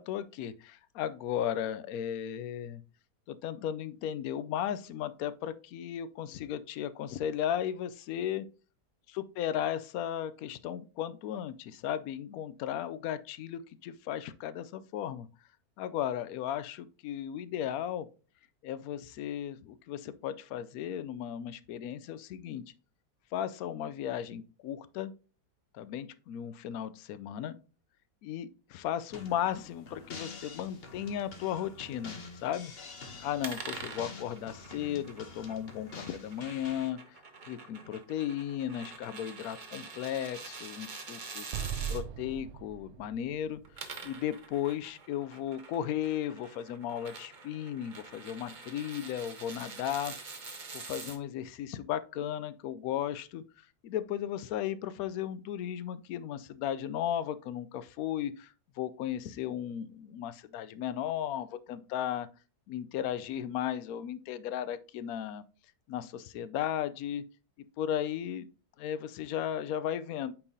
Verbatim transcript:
Tô aqui. Agora, eh, tô tentando entender o máximo até para que eu consiga te aconselhar e você superar essa questão o quanto antes, sabe, encontrar o gatilho que te faz ficar dessa forma. Agora, eu acho que o ideal é você o que você pode fazer numa uma experiência é o seguinte: faça uma viagem curta, tá bem, tipo de um final de semana, e faça o máximo para que você mantenha a tua rotina, sabe. "Ah não, poxa, eu vou acordar cedo, vou tomar um bom café da manhã, rico em proteínas, carboidrato complexo, um suco proteico maneiro, e depois eu vou correr, vou fazer uma aula de spinning, vou fazer uma trilha, eu vou nadar, vou fazer um exercício bacana que eu gosto, e depois eu vou sair para fazer um turismo aqui numa cidade nova que eu nunca fui, vou conhecer um uma cidade menor, vou tentar me interagir mais ou me integrar aqui na na sociedade", e por aí, eh, você já já vai vendo.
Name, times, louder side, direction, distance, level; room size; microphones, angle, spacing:
voice 1, 0.0-2.8 3.3-8.5 9.1-15.3 15.8-18.1 18.6-22.6 23.3-25.1 25.7-27.6 28.2-32.7 33.2-37.0 37.5-43.6 44.0-50.1 50.7-53.4 53.8-62.3 62.7-65.4 65.9-67.2 67.8-68.5 68.8-70.3, left 10 dB, 70° left, 1.0 m, -35 dB
sound 1, 29.1-36.9, left 4 dB, 40° left, 1.1 m, -47 dB
sound 2, 33.4-42.0 43.5-51.2, right 4 dB, 35° right, 0.9 m, -46 dB
Explosion, 41.5-44.8, right 8 dB, 85° right, 0.6 m, -40 dB
8.5 x 4.6 x 2.7 m
omnidirectional pair, 1.7 m